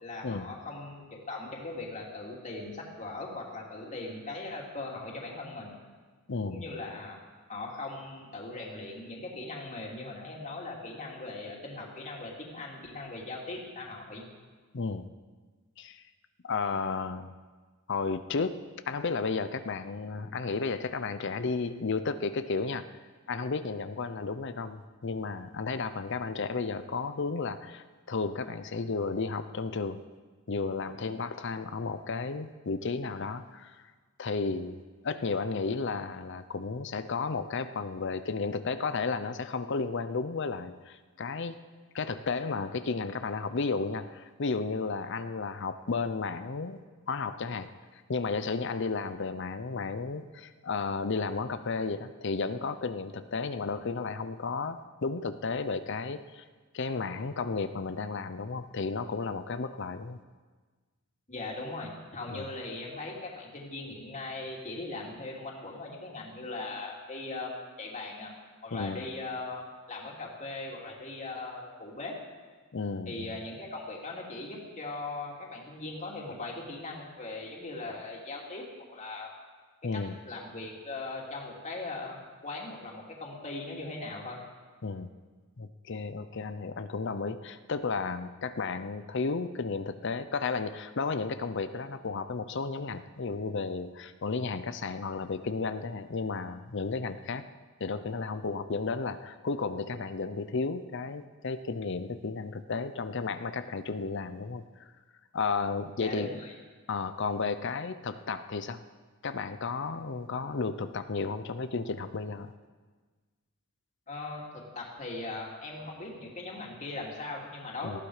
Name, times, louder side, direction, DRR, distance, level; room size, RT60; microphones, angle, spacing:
voice 1, 0.0-5.8 6.4-7.2 7.5-14.2 61.3-68.3 68.6-69.6 69.9-72.2 73.1-78.6 78.9-79.4 79.9-84.4 106.0-106.5 114.1-118.0, left 2 dB, 35° left, -2 dB, 2.9 m, -39 dB
voice 2, 6.3-6.7 14.7-15.1 15.8-16.0 16.4-17.4 17.9-23.0 23.3-30.0 30.5-33.8 34.2-41.5 41.9-46.8 47.1-56.4 56.7-60.2 62.3-62.5 68.7-69.1 72.7-73.4 79.8-80.2 84.8-85.1 85.6-97.5 97.8-104.9 105.3-106.4 106.9-108.8 109.2-112.5 117.8-118.0, left 4 dB, 60° left, 11 dB, 0.7 m, -33 dB
19.0 x 14.5 x 4.9 m, 1.4 s
head